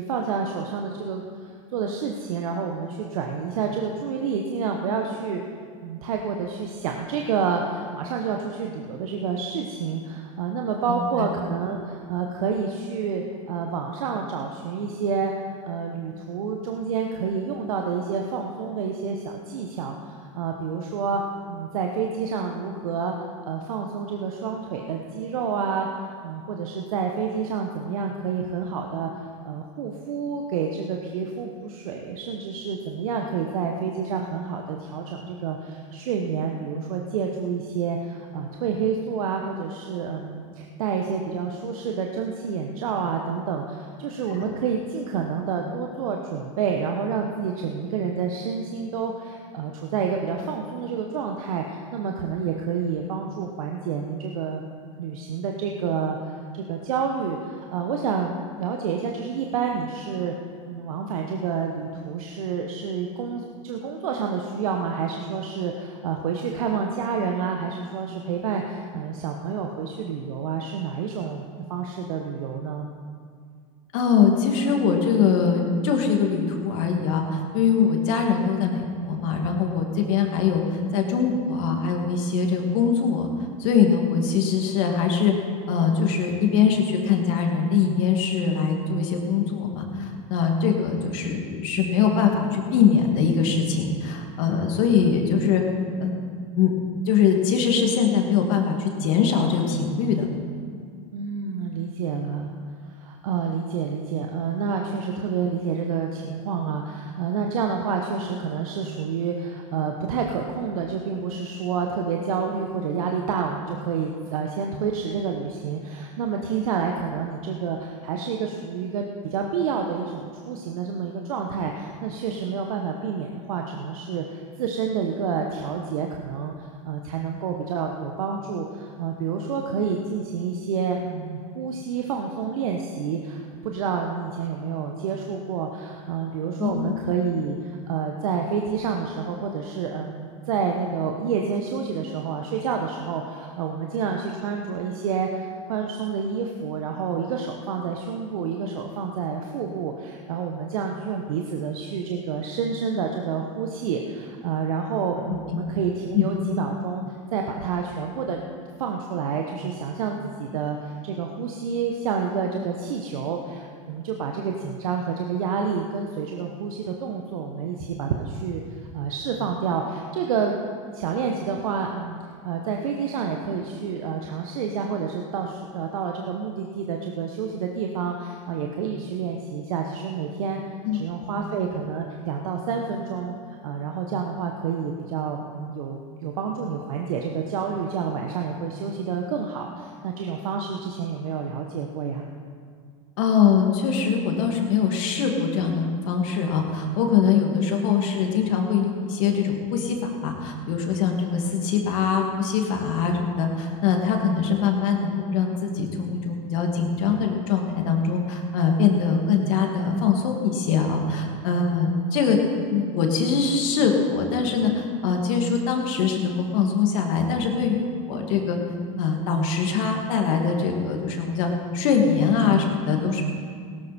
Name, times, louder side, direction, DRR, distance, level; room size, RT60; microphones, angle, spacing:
voice 1, 0.0-5.4 5.8-21.2 21.5-23.1 23.5-54.6 55.0-60.3 60.7-71.4 71.7-72.9 101.1-102.5 102.9-157.0 157.3-158.4 158.8-170.5 170.9-172.2 172.4-180.6 180.9-192.3, right 6 dB, 80° right, 2 dB, 1.1 m, -29 dB
voice 2, 10.9-11.3 73.9-80.6 80.9-83.3 83.6-85.3 85.7-95.6 96.0-96.7 97.1-100.3 136.6-137.0 155.3-155.6 156.1-156.3 180.8-181.0 181.3-181.4 193.2-212.4 212.7-218.6 219.0-223.2, left 6 dB, 70° left, 2 dB, 2.3 m, -22 dB
17.0 x 12.5 x 4.3 m, 2.1 s
hypercardioid pair, 95°, 18 cm